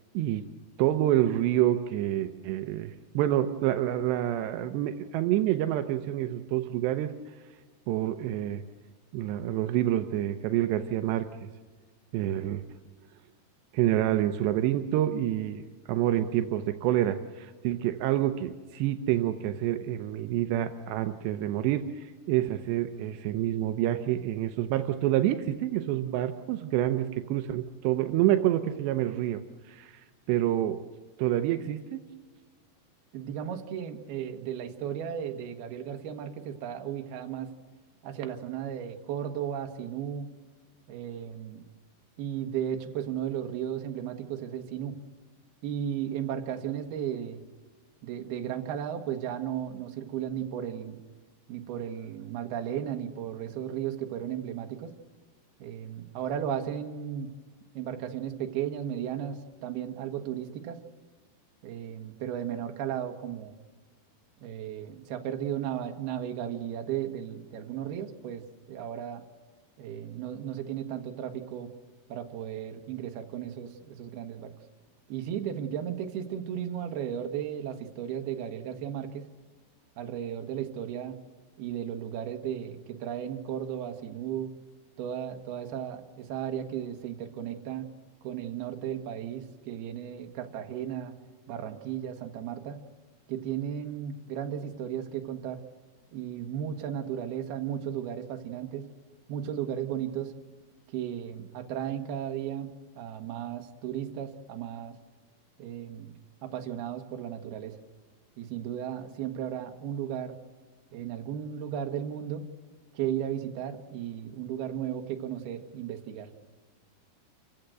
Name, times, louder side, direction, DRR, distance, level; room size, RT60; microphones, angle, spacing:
voice 1, 0.1-0.4 0.8-7.1 7.9-8.6 9.1-11.5 12.1-12.6 13.7-30.0 30.3-30.8 31.2-32.0, right 13 dB, 85° right, 8 dB, 3.1 m, -27 dB
voice 2, 33.1-37.5 38.0-40.3 40.9-41.6 42.2-45.0 45.6-47.4 48.0-51.0 51.5-54.9 55.6-57.3 57.7-60.8 61.6-63.5 64.4-69.2 69.8-71.7 72.1-74.5 75.1-79.2 80.0-81.2 81.6-84.5 85.0-87.9 88.2-91.1 91.5-92.8 93.3-95.6 96.1-98.8 99.3-100.3 100.9-102.7 102.9-105.0 105.6-106.1 106.4-107.8 108.4-110.3 110.9-112.4 112.9-116.3, right 9 dB, 70° right, 5 dB, 3.3 m, -35 dB
27.5 x 15.5 x 7.9 m, 1.4 s
omnidirectional pair, 4.9 m